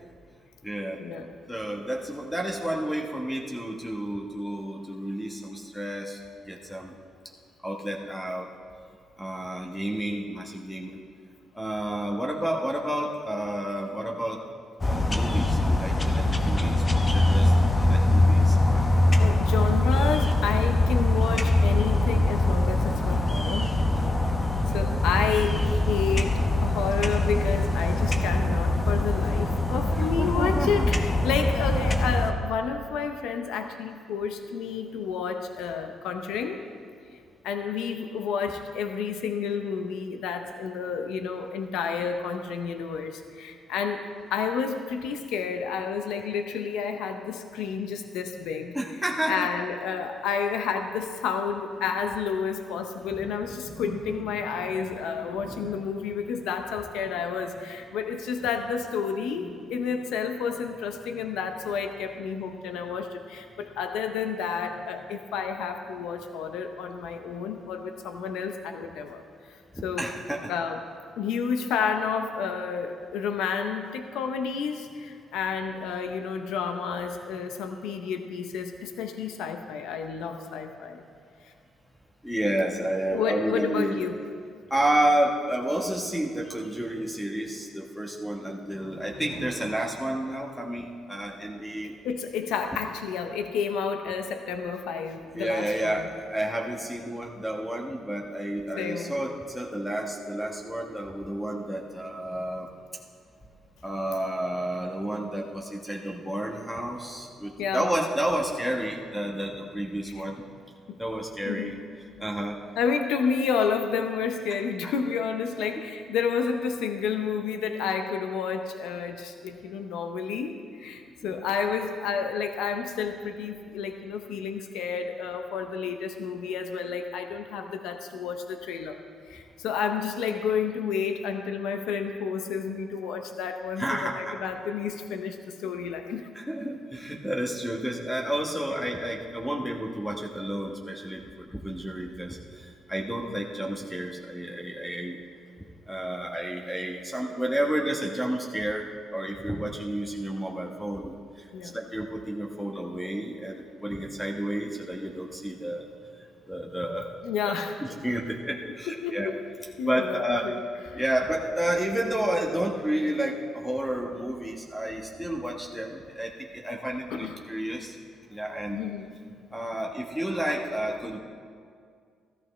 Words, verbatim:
Yeah. Yeah. So that's that is one way for me to to to to release some stress, get some outlet out. Uh, gaming, massive gamer. Uh, what about what about uh, what about movies? You like you like movies? What's your best? You like movies? Like genres, I can watch anything as long as it's not horror. So I hate horror because I just cannot for the life of me watch it. Like okay, uh, one of my friends actually forced me to watch uh, Conjuring, and we've watched every single movie that's in the you know entire Conjuring universe. And I was pretty scared. I was like, literally, I had the screen just this big, and uh, I had the sound as low as possible, and I was just squinting my eyes uh, watching the movie because that's how scared I was. But it's just that the story in itself was interesting, and that's why it kept me hooked, and I watched it. But other than that, uh, if I have to watch horror on my own or with someone else, I would never. So, uh, huge fan of uh, romantic comedies and uh, you know dramas, uh, some period pieces, especially sci-fi. I love sci-fi. Yes, I, I What would What about agree. you? Uh, I've also seen the Conjuring series, the first one until I think there's a last one now coming uh, in the. It's it's a- actually out. It came out uh, September fifth, the Yeah, yeah, last one. yeah. I haven't seen one, that one, but I, I Same. saw, saw the last the last one, the, the one that uh, uh, the one that was inside the barn house. Which, that was Yeah. that was scary. The, the, the previous one, that was scary. Uh huh. I mean, to me, all of them were scary, to be honest. Like, there wasn't a single movie that I could watch uh, just, like, you know, normally. So I was, I, like, I'm still pretty, like, you know, feeling scared uh, for the latest movie as well. Like, I don't have the guts to watch the trailer. So I'm just, like, going to wait until my friend forces me to watch that one so that I can at the least finish the storyline. That is true because I also I, I I won't be able to watch it alone, especially for the Conjuring, because I don't like jump scares. I I, I, uh, I, I some whenever there's a jump scare, or if you're watching using your mobile phone, Yeah. it's like you're putting your phone away and putting it sideways so that you don't see the the the, Yeah. the thing there. Yeah, but That's uh, true. yeah, but uh, even though I don't really like horror movies, I still watch them. I think I find it really curious. Yeah, and uh, if you like uh,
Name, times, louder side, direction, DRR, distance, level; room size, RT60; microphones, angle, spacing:
voice 1, 0.6-1.0 1.5-6.2 6.5-6.9 7.6-8.5 9.2-11.0 11.5-14.4 14.8-18.8 29.9-31.0 48.7-49.5 53.0-54.3 54.6-55.1 55.4-55.8 59.4-59.5 69.7-70.5 82.2-84.0 84.7-91.9 95.3-102.7 103.8-110.5 111.0-111.8 112.2-112.6 114.8-114.9 115.6-115.7 133.8-134.4 136.3-145.2 145.9-155.9 156.5-157.1 157.4-157.5 157.8-159.3 159.9-160.5 160.9-168.0 168.3-168.8 169.5-171.2, right 1 dB, 5° left, 0 dB, 1.1 m, -31 dB
sound 1, 14.8-32.3, left 2 dB, 25° left, 0.9 m, -23 dB
voice 2, 18.7-23.7 24.7-36.6 37.4-44.0 44.3-48.7 49.3-69.2 69.5-70.0 70.5-70.8 71.2-81.0 81.5-81.6 83.1-84.2 92.0-96.1 98.8-99.1 107.6-107.9 110.9-111.0 111.5-111.7 112.8-120.5 120.8-129.0 129.3-133.8 134.1-136.3 143.3-143.4 151.5-151.8 157.2-157.8 159.0-159.3 159.8-160.6 160.9-161.0 167.1-167.4 168.7-169.1, left 6 dB, 90° left, 6 dB, 0.7 m, -30 dB
14.0 x 13.5 x 3.2 m, 2.2 s
cardioid pair, 90°, 0 cm